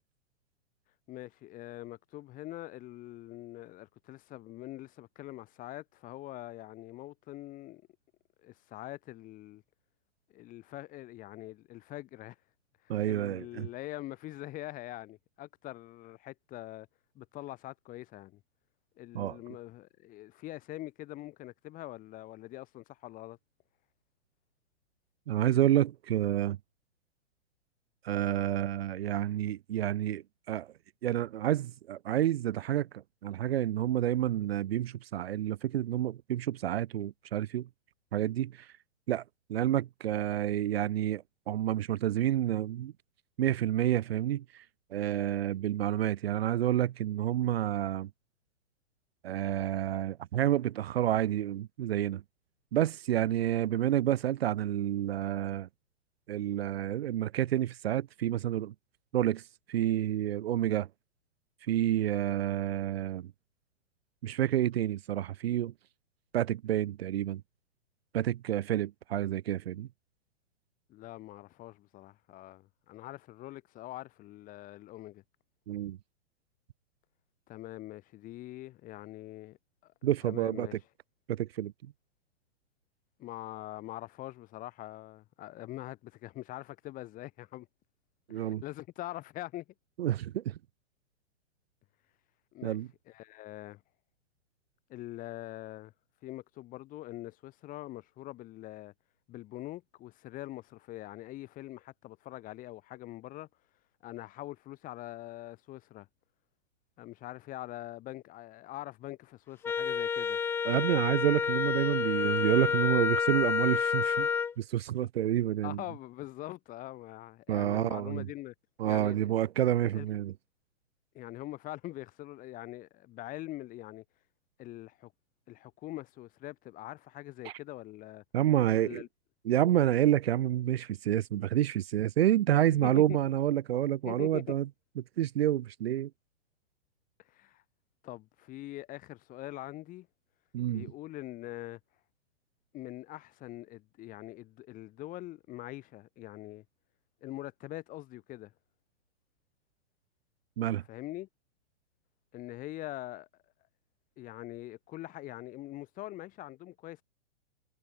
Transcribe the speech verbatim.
ماشي. آه، مكتوب هنا ال... أنا كنت لسه من لسه بتكلم على الساعات، فهو يعني موطن الساعات ال... الف... يعني الفجر ايوه أيوة. اللي هي ما فيش زيها، يعني اكتر حتة بتطلع ساعات كويسة يعني. اه الم... في اسامي كده ممكن اكتبها، ولا ولا دي اصلا صح ولا غلط؟ انا عايز اقول لك آه يعني يعني آه يعني أنا عايز عايز اضحكك على حاجه، ان هم دايما بيمشوا بساعات، لو فكره ان هم بيمشوا بساعات ومش عارف ايه الحاجات دي. لا لعلمك آه يعني هم مش ملتزمين مية في المية، فاهمني؟ آه بالمعلومات. يعني انا عايز اقول لك ان هم آه احيانا بيتاخروا عادي زينا. بس يعني بما انك بقى سالت عن ال ال- الماركات، يعني في الساعات، في مثلا رولكس، في اوميجا، في آه، مش فاكر ايه تاني الصراحة، في باتيك باين تقريبا، باتيك فيليب حاجة زي كده، فاهمني؟ لا ما اعرفهاش بصراحة. آه، انا عارف الرولكس او عارف ال- الاوميجا. مم. تمام ماشي دي يعني. ضيفها بقى تمام باتيك، ماشي. باتيك فيليب دي. ما ما اعرفهاش بصراحة. اما هت- بتك- مش عارف اكتبها ازاي يا عم. يلا. لازم تعرف يعني. يلا. ماشي. آه ال في مكتوب برضو ان سويسرا مشهورة بال بالبنوك والسرية المصرفية. يعني اي فيلم حتى بتفرج عليه او حاجة من بره، انا هحول فلوسي على سويسرا. أنا مش عارف ايه، على بنك، اعرف بنك في سويسرا حاجة زي كده. يا ابني انا عايز اقول لك ان هم دايما بي... بيقول لك ان هم بيغسلوا الاموال في في في السويسرا تقريبا يعني. اه بالظبط. اه ما- يعني اه المعلومة دي إن- اه دي يعني مؤكدة مية في المية دي. يعني هم فعلا بيغسلوا، يعني بعلم ال- يعني الحك... الحكومة السويسرية بتبقى عارفة حاجة زي كده، ولا يا عم ولا يا عم انا قايل لك يا عم مش في السياسه، ما تاخديش في السياسه. إيه انت عايز معلومه انا اقول لك اقول لك معلومه، انت ما ما تقوليش ليه ومش ليه. طب في آخر سؤال عندي، امم بيقول إن من أحسن الد- يعني الد- الدول معيشة، يعني المرتبات قصدي وكده. مالها؟ فاهمني؟ إن هي يعني كل حاجة، يعني مستوى المعيشة عندهم كويس.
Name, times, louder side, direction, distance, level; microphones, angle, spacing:
voice 1, 1.1-7.8 8.4-9.6 10.3-12.4 12.8-16.9 17.1-18.4 19.0-23.4 70.9-75.2 77.5-79.6 79.8-79.9 80.2-80.7 83.2-87.7 88.3-89.6 92.5-92.8 93.1-93.8 94.9-95.9 96.2-98.9 99.3-103.5 104.0-106.1 107.0-110.4 115.6-118.5 118.8-119.2 119.8-120.1 121.1-124.0 124.6-125.1 125.5-128.2 128.8-129.1 132.8-133.2 134.0-134.4 137.3-137.6 138.0-140.1 140.7-141.8 142.7-146.6 147.2-148.5 150.9-151.3 152.3-153.3 154.2-157.0, left 16 dB, 20° left, 6.3 m, -43 dB
voice 2, 12.9-13.7 19.1-19.4 25.3-26.6 28.0-30.7 31.0-37.7 38.1-38.7 39.1-39.2 39.5-42.9 43.4-44.6 44.9-48.1 49.2-52.2 52.7-55.7 56.3-58.7 59.1-59.4 59.7-60.9 61.7-63.3 64.2-65.7 66.3-67.4 68.1-69.9 75.7-76.0 80.0-80.7 81.3-81.7 88.3-88.6 90.0-90.6 92.6-92.9 110.6-114.3 114.6-115.8 117.5-118.3 118.8-120.3 127.4-127.5 128.3-129.0 129.4-134.7 135.0-136.1 140.5-140.9 150.6-150.8, right 12 dB, 50° right, 1.4 m, -29 dB
Wind instrument woodwind instrument, 109.6-114.5, left 6 dB, 5° left, 0.8 m, -29 dB
hypercardioid pair, 160°, 38 cm